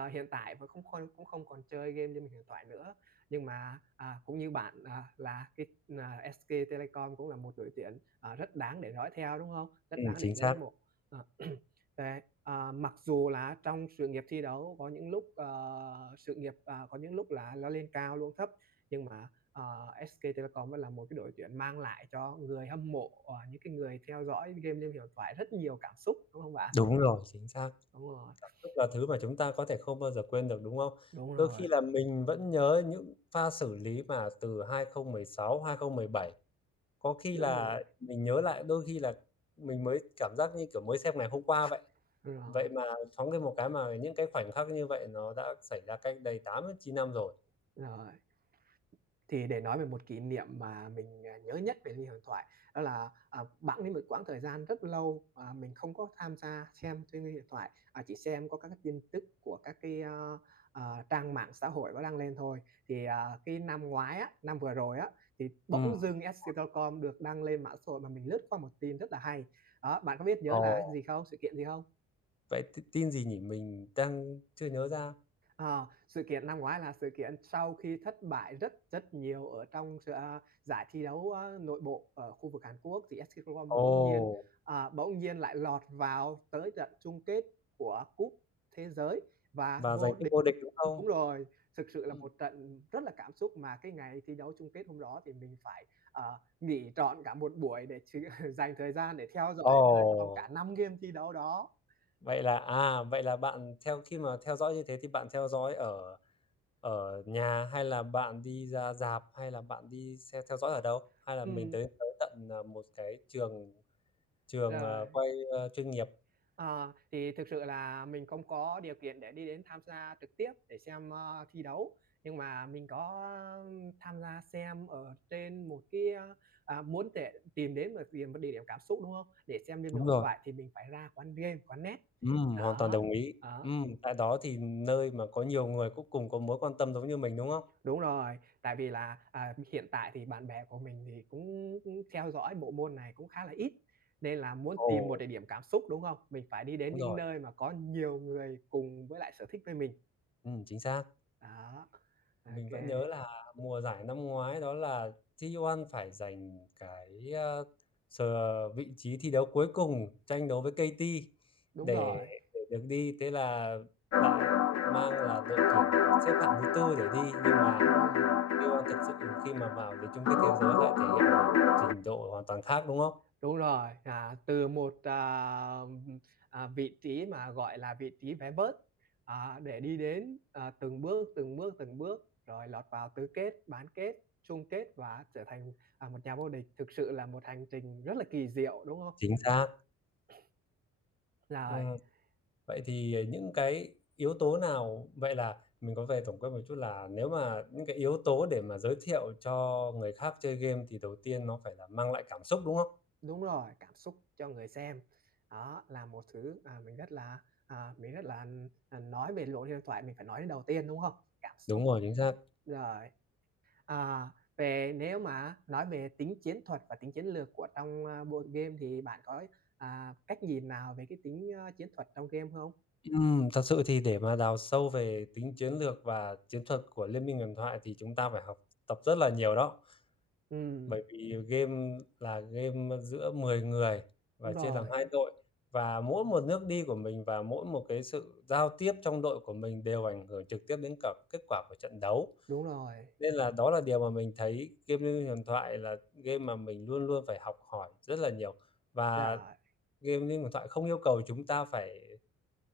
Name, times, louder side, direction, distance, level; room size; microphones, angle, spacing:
voice 1, 0.0-2.9 3.3-10.7 11.1-11.6 12.0-18.6 18.9-19.3 19.5-26.8 27.9-28.4 28.6-28.7 31.1-31.7 37.3-37.8 42.2-42.7 47.8-48.2 49.3-62.6 62.9-65.1 65.4-71.8 75.6-84.3 84.7-87.5 87.8-88.4 88.7-89.2 89.5-90.3 91.0-91.5 91.8-95.8 96.1-101.7 111.4-111.8 114.7-115.2 116.6-121.9 122.2-126.4 126.7-132.0 132.6-133.0 133.4-133.7 137.8-143.7 144.2-149.9 151.4-151.9 152.5-153.1 161.7-162.3 167.8-168.4 173.4-176.2 176.5-178.8 179.3-182.2 182.5-184.2 184.5-185.7 186.0-189.2 190.3-190.4 191.5-191.9 203.2-205.0 205.5-207.4 207.7-211.2 211.4-211.8 212.7-213.1 213.9-219.5 219.8-222.7 230.5-231.0 234.4-234.9 242.5-243.1 249.2-249.5, right 6 dB, 30° right, 0.5 m, -39 dB
voice 2, 10.0-10.6 26.7-27.7 28.6-31.0 31.4-36.3 37.0-39.2 39.6-41.8 42.5-47.3 65.7-65.9 70.5-70.9 72.5-75.1 83.7-84.4 89.8-91.0 92.1-92.3 99.6-100.4 102.2-106.2 106.8-113.7 114.5-116.1 129.9-130.3 132.2-133.3 133.6-137.7 144.8-145.2 146.9-147.2 150.4-151.0 152.5-155.1 155.4-157.7 158.2-161.3 161.8-162.3 162.5-163.9 164.2-167.9 168.6-171.5 171.8-173.2 189.2-189.7 191.7-192.0 192.7-193.9 194.2-202.9 211.7-212.4 223.0-228.6 228.9-229.8 230.9-234.0 234.4-235.3 235.7-242.3 243.2-248.5 248.9-249.4 250.0-252.2, left 4 dB, 20° left, 0.8 m, -33 dB
sound 1, 164.1-171.9, left 11 dB, 60° left, 0.7 m, -28 dB
17.0 x 10.5 x 3.2 m
cardioid pair, 90°, 30 cm